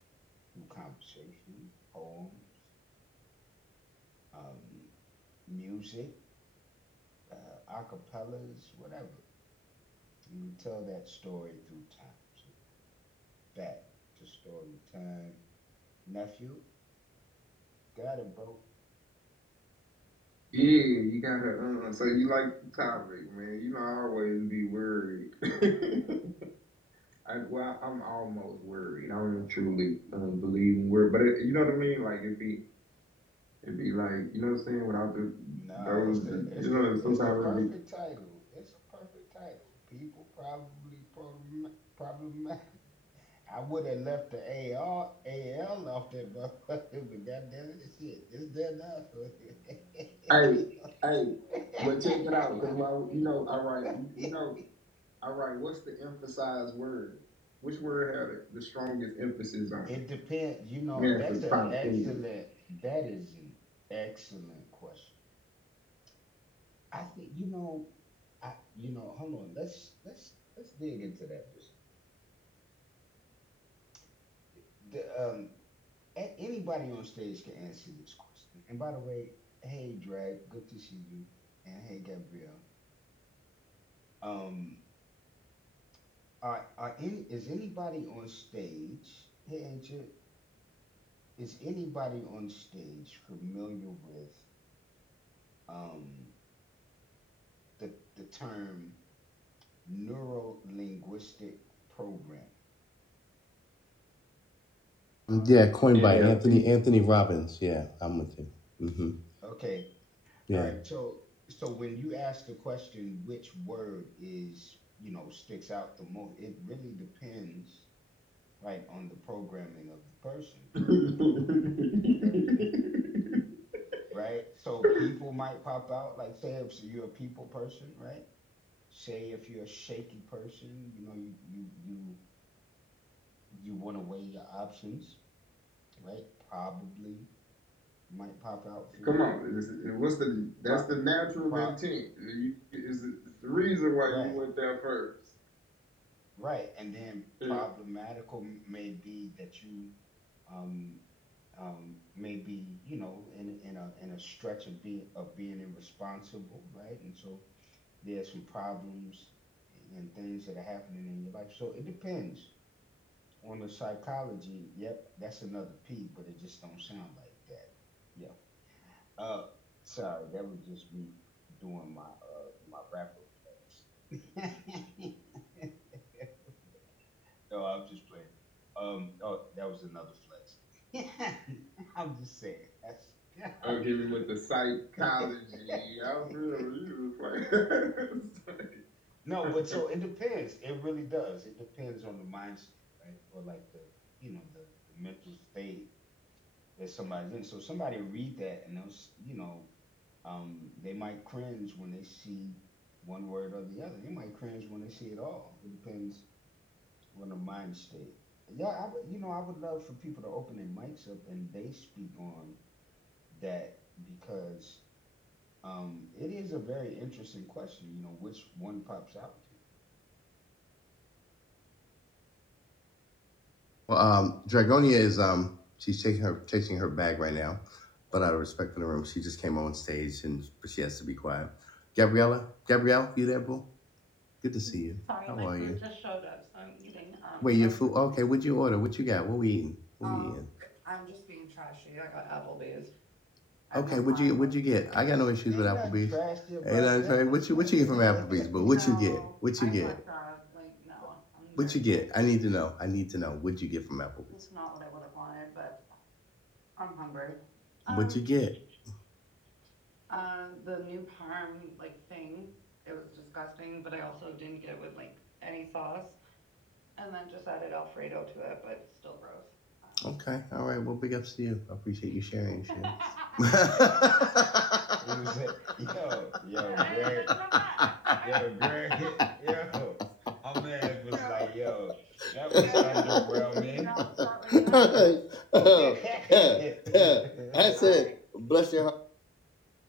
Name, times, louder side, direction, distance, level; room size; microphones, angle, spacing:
voice 1, 0.5-1.7 1.9-2.4 4.3-4.9 5.5-6.1 7.3-9.2 10.2-12.1 13.5-13.8 14.2-15.4 16.1-16.6 17.9-18.6 35.6-41.7 42.0-42.7 43.2-50.9 51.5-52.8 53.8-54.6 59.8-63.5 63.9-65.1 66.9-67.8 68.4-70.3 70.6-71.7 73.9-74.0 74.8-75.5 76.2-79.3 79.6-81.3 81.6-82.6 84.2-84.8 86.4-90.1 91.4-94.4 95.7-96.3 97.8-98.9 99.8-101.5 101.9-102.5 109.4-109.8 110.2-111.2 111.5-117.8 118.6-121.8 122.2-122.7 124.1-128.2 128.9-132.2 133.5-135.2 136.0-137.3 138.1-139.2 140.7-140.9 141.5-141.8 143.6-144.4 146.4-149.9 150.5-151.0 151.5-157.4 157.7-157.8 158.0-159.3 159.8-162.5 163.4-167.7 168.2-168.3 168.7-169.5 169.8-171.1 171.5-173.1 173.4-173.8 174.1-175.7 176.1-176.3 177.2-178.3 178.7-180.6 180.9-184.3 185.0-186.7 189.2-192.7 193.0-193.9 194.2-195.8 196.8-199.7 200.2-202.6 203.0-206.2 207.1-208.1 208.5-212.6 213.3-214.8 215.6-219.3 245.5-249.2 275.0-275.5 275.8-277.3 278.2-280.0 280.4-281.9 282.3-283.9 284.9-285.1 285.6-288.1 288.8-288.9, equal, 5° right, 1.3 m, -41 dB
voice 2, 20.5-26.2 27.2-32.6 33.6-37.7 50.3-50.6 51.0-51.5 51.8-54.5 55.2-57.2 57.6-59.9 61.0-62.2 105.9-106.7 120.7-123.4 124.8-125.1 139.0-143.1 143.4-145.1 147.4-147.6 183.6-185.3 185.9-188.2 188.5-188.6 189.4-189.5, equal, 40° right, 2.7 m, -30 dB
voice 3, 105.3-108.5 108.8-109.2 110.5-110.7 223.9-225.5 225.8-227.8 228.1-231.5 232.0-233.6 234.4-235.0 235.4-235.8 237.4-239.7 240.0-240.3 243.7-246.1 246.7-249.9 251.6-254.1 257.9-258.5 270.0-272.6 273.4-275.3 277.5-278.4 282.2-283.4 284.2-285.9 286.3-286.6 286.9-287.3 287.5-288.1 288.3-288.9, left 2 dB, 20° left, 0.5 m, -26 dB
voice 4, 235.1-238.2 240.0-242.9 243.7-244.5 248.5-252.0 254.3-255.7 256.8-257.4 257.9-258.5 260.1-262.5 262.8-265.1 265.4-266.3 267.0-269.4 269.8-270.0 272.0-272.2 272.5-274.8 275.1-275.2 276.6-278.4 278.7-279.1 281.1-281.4 282.2-283.1 283.7-285.1 287.8-288.1, right 3 dB, 90° right, 2.5 m, -41 dB
8.3 x 7.0 x 3.4 m
head